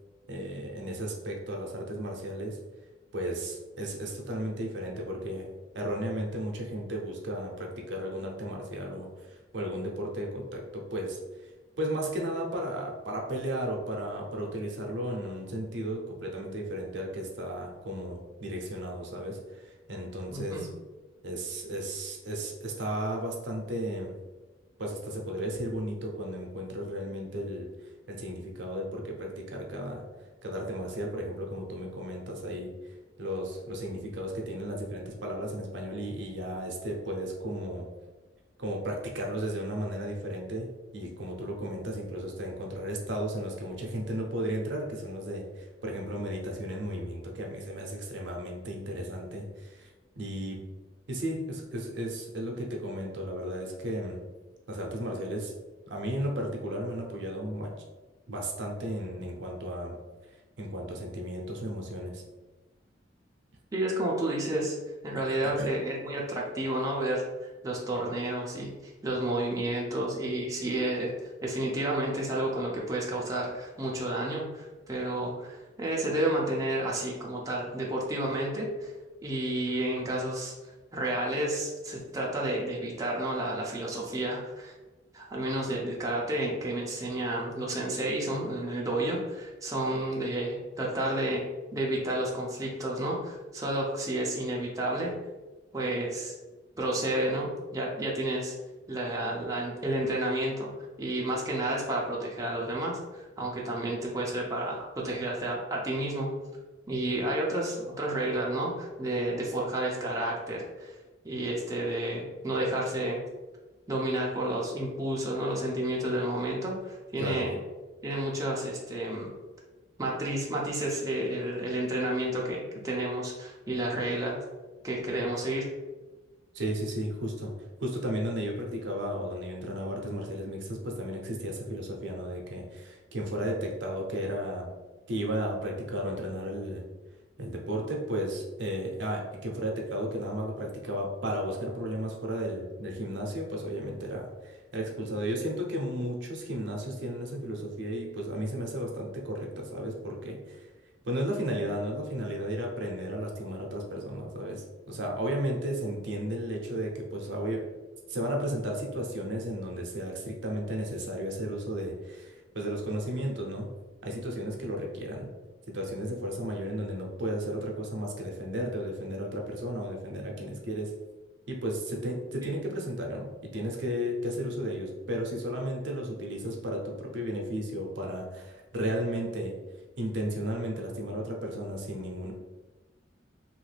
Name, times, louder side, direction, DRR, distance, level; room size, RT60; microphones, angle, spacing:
voice 1, 0.3-2.6 3.1-5.5 5.7-11.2 11.8-20.7 21.2-24.1 24.8-27.7 28.1-30.0 30.4-32.7 33.2-37.8 38.6-40.7 40.9-49.9 50.2-50.6 51.1-54.2 54.7-55.5 55.9-57.7 58.3-60.0 60.6-62.2 65.3-65.7 117.2-117.5 126.5-127.5 127.8-134.7 135.1-136.8 137.4-150.7 151.0-157.6 158.1-163.7 164.0-165.3 165.7-170.9 171.5-179.5 180.0-182.3, equal, 70° right, 0 dB, 0.6 m, -34 dB
voice 2, 20.3-20.7 63.7-64.7 65.0-78.9 79.2-80.5 80.9-84.7 85.1-91.4 91.7-95.1 95.7-96.3 96.8-98.5 98.9-100.7 101.0-106.3 106.9-110.9 111.2-113.2 113.9-117.5 118.0-119.3 120.0-124.4 124.8-125.7 172.4-172.5, right 1 dB, 20° right, -3 dB, 0.5 m, -31 dB
3.1 x 2.5 x 3.2 m, 1.2 s
head